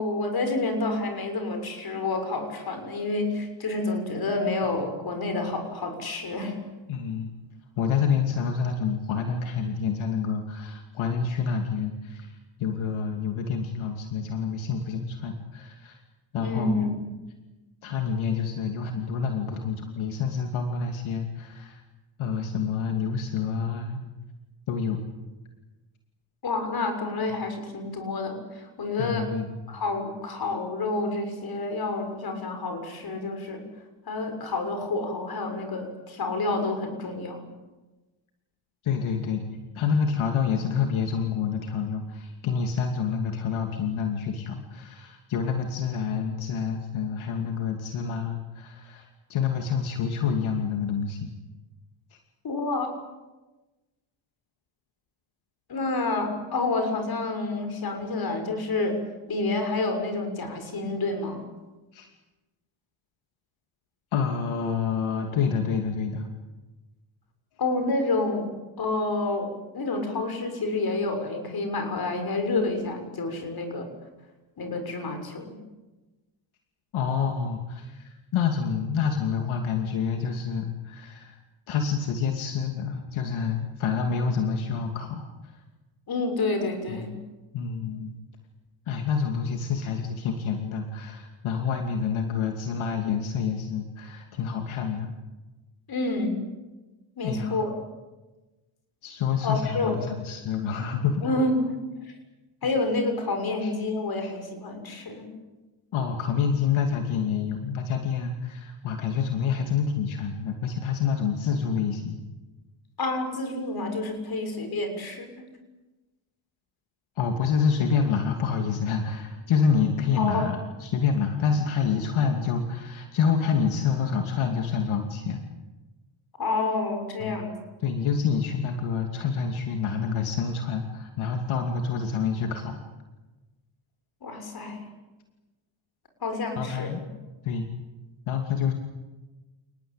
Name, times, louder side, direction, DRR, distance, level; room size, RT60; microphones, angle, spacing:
voice 1, 0.0-6.6 16.4-16.9 26.4-29.3 29.7-33.6 34.1-37.5 52.4-53.0 55.7-59.0 59.3-61.4 67.6-68.4 68.8-73.9 74.6-75.6 86.1-87.1 95.9-96.4 97.2-97.7 99.4-100.0 101.2-101.8 102.6-105.3 113.0-115.5 120.2-120.5 126.4-127.5 134.2-134.8 136.2-136.9, left 2 dB, 50° left, 6 dB, 6.9 m, -29 dB
voice 2, 6.9-7.3 7.8-16.0 16.3-16.8 17.8-21.8 22.2-24.0 24.7-25.1 29.0-29.6 38.8-39.4 39.7-51.3 61.9-62.1 64.1-66.3 76.9-81.4 81.7-85.2 86.9-87.1 87.5-88.1 88.9-95.1 97.2-97.6 99.0-101.2 103.6-103.7 104.2-104.3 105.9-112.2 117.2-125.4 127.2-127.3 127.8-132.8 136.6-137.0 137.4-137.7 138.3-138.7, left 6 dB, 80° left, 4 dB, 2.7 m, -27 dB
29.0 x 20.0 x 9.0 m, 1.1 s
cardioid pair, 105°, 47 cm